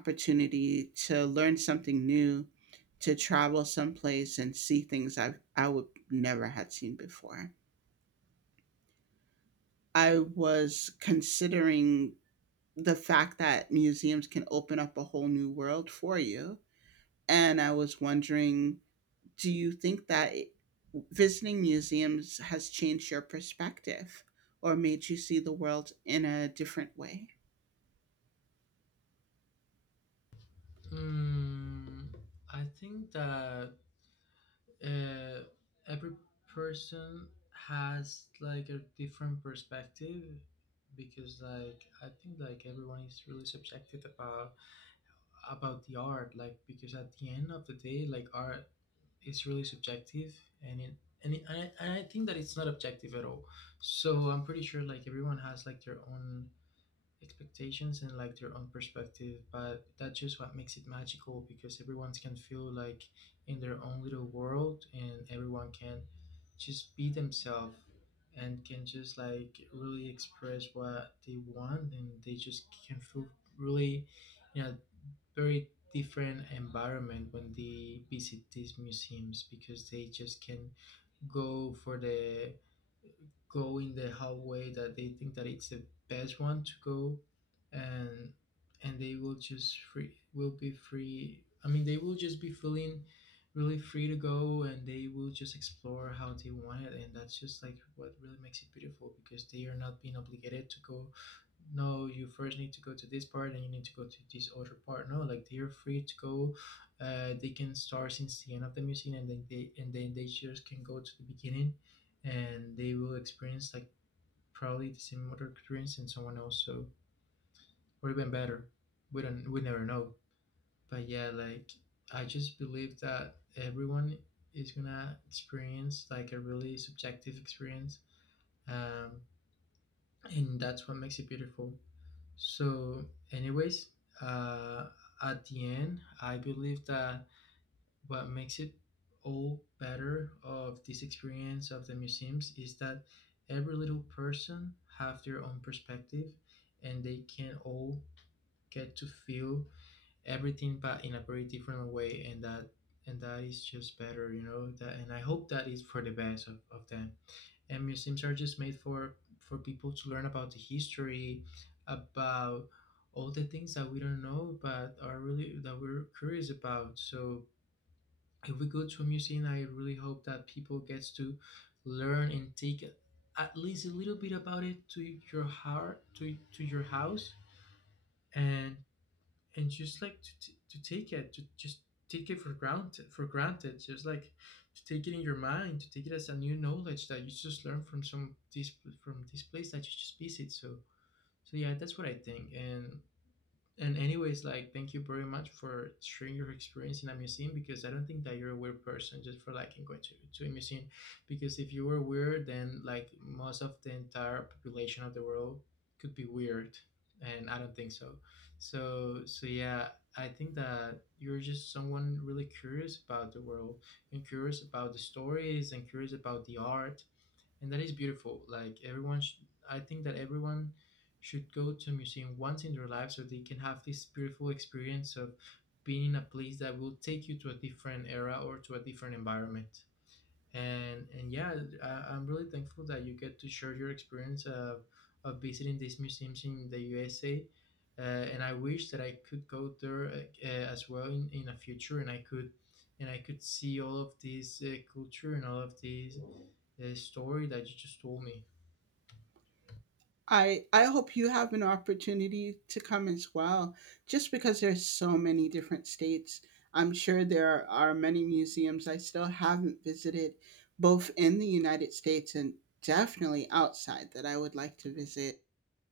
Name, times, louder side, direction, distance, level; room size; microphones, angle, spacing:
voice 1, 0.0-2.5 3.0-7.5 9.9-12.1 12.8-16.6 17.3-18.8 19.4-20.5 20.9-24.2 24.6-27.3 250.3-253.7 254.1-256.4 256.7-260.3 260.8-262.5 262.8-265.3, right 6 dB, 65° right, 0.3 m, -31 dB
voice 2, 30.8-33.8 34.8-35.5 35.8-40.4 40.9-44.9 45.3-48.7 49.2-51.0 51.2-56.5 57.5-66.1 66.6-68.0 68.3-82.6 83.0-87.2 87.7-88.3 88.8-113.9 114.5-116.9 117.5-117.7 118.0-118.7 119.1-120.1 120.9-121.8 122.1-124.2 124.5-128.0 128.7-129.2 130.2-131.8 132.4-133.9 134.1-137.5 138.0-138.8 139.2-148.0 148.7-152.7 153.0-159.1 159.4-162.9 163.1-167.5 168.4-173.0 173.3-177.8 178.3-178.8 179.5-181.8 182.1-190.8 191.5-193.0 193.8-205.6 206.0-206.8 207.2-216.9 217.6-220.8 221.2-225.6 225.9-229.8 230.1-230.2 230.5-237.5 238.0-242.5 243.0-246.5 246.8-248.4 249.1-249.2 249.7-249.8, left 3 dB, 70° left, 0.5 m, -40 dB
3.6 x 3.1 x 2.2 m
head